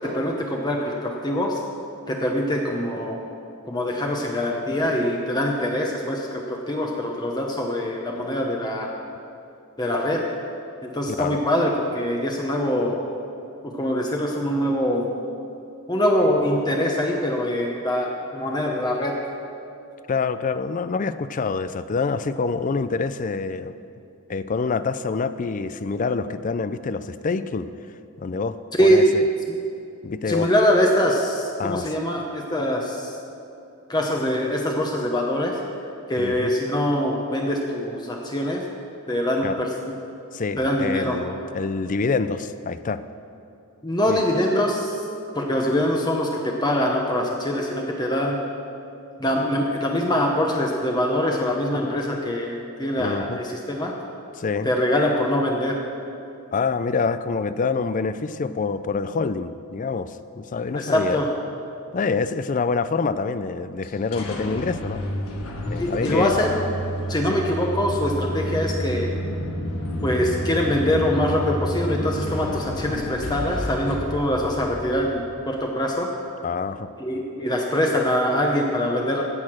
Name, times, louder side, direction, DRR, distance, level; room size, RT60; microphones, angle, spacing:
voice 1, 0.0-1.6 2.1-3.2 3.7-8.9 9.8-10.2 10.8-12.9 13.6-15.1 15.9-19.1 28.8-29.0 29.5-29.6 30.3-33.2 33.9-35.6 36.1-38.6 39.1-39.7 40.6-41.2 43.8-45.0 45.3-48.4 49.2-53.9 54.6-55.8 60.7-61.3 65.8-66.6 67.1-69.1 70.0-76.1 77.0-79.2, left 1 dB, 20° left, 0 dB, 0.9 m, -23 dB
voice 2, 11.1-11.4 20.1-23.7 24.3-27.7 28.2-29.2 30.0-30.5 31.6-31.9 36.2-36.5 39.4-39.6 40.3-43.0 44.1-44.2 53.0-53.4 54.4-54.7 56.5-61.2 61.9-65.0 65.7-66.3 67.3-67.4 76.4-76.9, left 4 dB, 35° left, 13 dB, 0.4 m, -26 dB
sound 1, 63.8-75.5, equal, 85° left, 1.4 m, -30 dB
16.0 x 6.5 x 6.2 m, 2.7 s
head